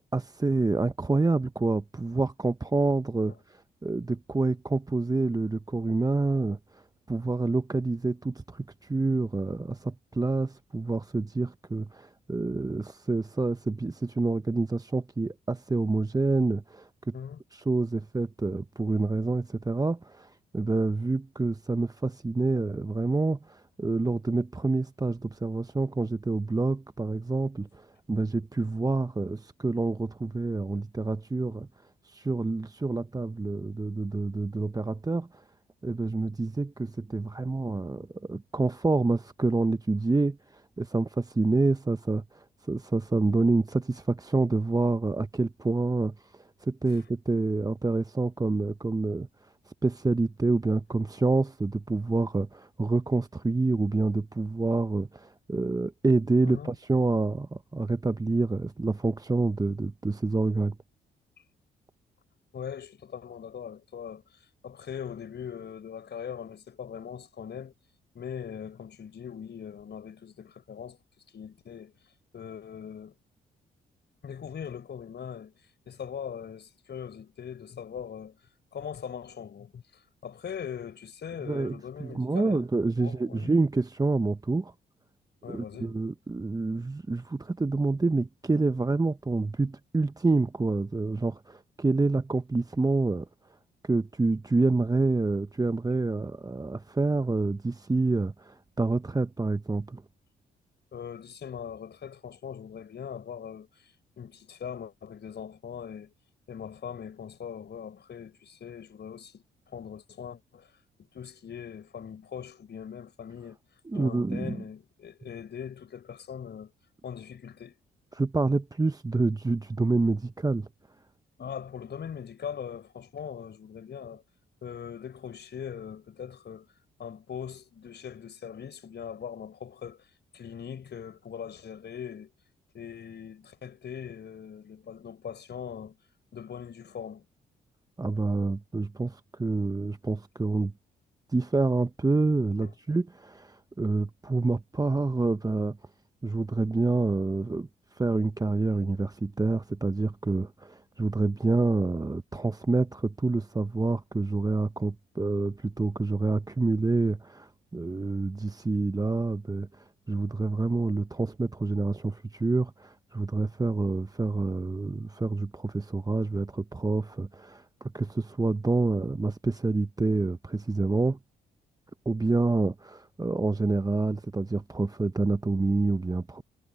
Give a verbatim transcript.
assez incroyable, quoi. Pouvoir comprendre euh, de quoi est composé le, le corps humain, euh, pouvoir localiser toute structure euh, à sa place, pouvoir se dire que euh, c'est ça, c'est bi- c'est une organisation qui est assez homogène, que toute chose est faite euh, pour une raison, et cetera. Eh ben, vu que ça me fascinait euh, vraiment, euh, lors de mes premiers stages d'observation, quand j'étais au bloc, par exemple, ben, j'ai pu voir euh, ce que l'on retrouvait en littérature sur, l- sur la table de, de- de- de- de l'opérateur. Et ben, je me disais que c'était vraiment euh, conforme à ce que l'on étudiait, et ça me fascinait, ça, ça, ça, ça, ça me donnait une satisfaction de voir à quel point c'était, c'était intéressant comme, comme euh, spécialité ou bien comme science de pouvoir euh, reconstruire ou bien de pouvoir euh, euh, aider le patient à, à rétablir euh, la fonction de, de, de ses organes. Ouais, je suis totalement d'accord avec toi. Après, au début euh, de la carrière, on ne sait pas vraiment ce qu'on aime, mais euh, comme tu le dis, oui, euh, on avait tous des préférences pour tout ce qui était euh, découvrir le corps humain et, et savoir euh, cette curiosité de savoir euh, comment ça marche en gros. Après, euh, tu sais, euh, Ben, le domaine médical est excuse-moi, ben, j'ai intéressant. j'ai- Ouais, j'ai une question à mon tour. ouais, Euh, vas-y. euh, euh, je je voudrais te demander, mais quel est vraiment ton but ultime, quoi? Euh, Genre, quel est l'accomplissement euh, que tu, tu aimerais, euh, tu aimerais euh, faire euh, d'ici euh, ta retraite, par exemple? Euh, d'ici ma retraite, franchement, je voudrais bien avoir euh, une petite ferme avec des enfants et, et ma femme et qu'on soit heureux après. Tu sais, je voudrais aussi prendre soin de tout ce qui est famille proche ou bien même famille Euh, lointaine et, et- et aider toutes les personnes euh, en difficulté. je parlais plus de, du, du domaine médical. Ah, pour le domaine médical, euh, franchement, euh, je voudrais bien euh, décrocher euh, peut-être euh, un poste de chef de service ou bien avoir ma propre clinique euh, pour la gérer et, et traiter euh, les pa- nos patients euh, de bonne et due forme. Ah bah, je pense que je pense qu'on diffère un peu là-dessus. Euh, pour ma part, euh, ben, je voudrais bien euh, faire une carrière universitaire, c'est-à-dire que je voudrais bien euh, transmettre tout le savoir que j'aurais accom- euh, plutôt que j'aurais accumulé euh, d'ici là. Ben, je voudrais vraiment le transmettre aux générations futures. Je voudrais faire, euh, faire, euh, faire du professorat, je veux être prof, euh, que ce soit dans euh, ma spécialité euh, précisément ou bien euh, en général, c'est-à-dire prof d'anatomie ou bien prof.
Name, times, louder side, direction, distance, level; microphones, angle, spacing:
voice 1, 0.1-3.3 3.8-6.8 7.1-17.1 17.5-31.7 32.0-35.4 35.8-49.3 49.8-60.8 81.5-84.7 85.5-93.3 93.8-100.0 113.9-114.6 118.1-120.7 138.0-140.7 141.3-145.8 146.2-171.2 172.1-176.4, right 3 dB, 15° right, 0.9 m, -27 dB
voice 2, 62.5-67.7 68.1-71.0 71.3-71.9 72.3-73.2 74.2-75.5 75.9-78.4 78.7-82.6 83.0-83.5 85.4-86.0 100.9-106.1 106.5-113.6 113.9-116.7 117.0-117.8 121.4-124.2 124.6-126.7 127.0-130.1 130.3-132.3 132.7-136.0 136.3-137.2 142.6-142.7, left 8 dB, 55° left, 5.4 m, -41 dB
hypercardioid pair, 50°, 21 cm